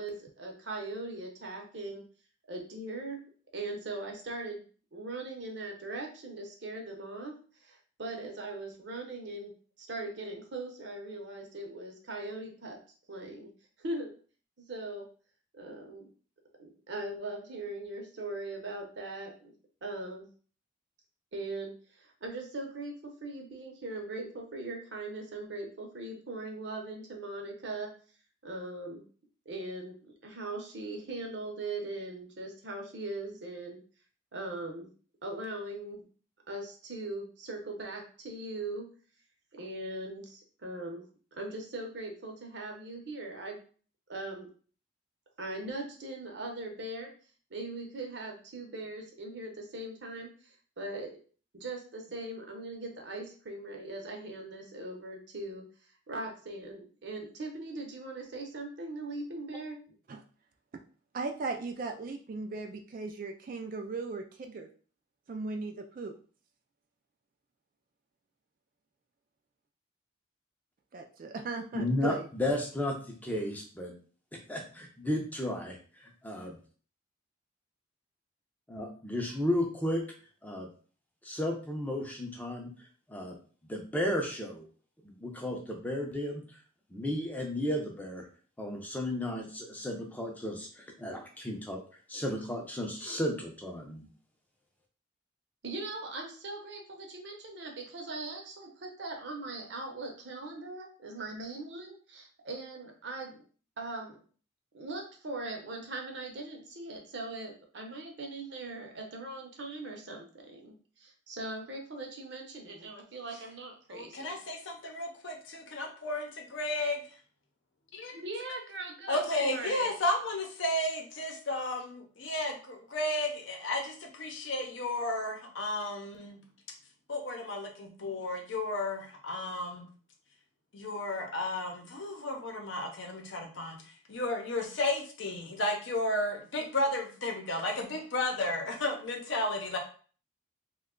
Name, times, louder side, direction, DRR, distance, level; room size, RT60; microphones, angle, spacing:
voice 1, 0.0-2.0 2.5-3.2 3.5-4.6 4.9-9.5 9.8-12.8 13.1-13.5 13.8-14.1 14.6-15.1 15.5-16.1 16.6-19.5 19.8-20.3 21.3-27.9 28.4-29.0 29.5-33.8 34.3-34.9 35.2-36.0 36.5-38.9 39.5-41.0 41.3-43.6 44.1-44.5 45.4-47.1 47.5-51.1 51.5-55.6 56.1-59.9 95.6-103.4 103.8-104.2 104.7-114.4 118.1-119.9, right 2 dB, 60° right, 2 dB, 0.7 m, -40 dB
voice 2, 61.1-64.7 65.3-66.1 70.9-72.3, right 3 dB, 45° right, 5 dB, 0.3 m, -37 dB
voice 3, 71.7-73.9 74.5-76.6 78.7-80.0 80.4-80.7 81.2-82.7 83.1-83.4 83.7-84.7 85.0-86.4 86.9-88.3 88.6-91.8 92.1-94.1, left 1 dB, 10° left, 1 dB, 0.5 m, -33 dB
voice 4, 113.9-117.0 117.9-118.1 119.1-126.4 127.1-129.9 130.7-133.8 134.1-139.8, left 1 dB, 70° left, 3 dB, 0.7 m, -33 dB
3.0 x 2.2 x 3.6 m, 0.41 s
head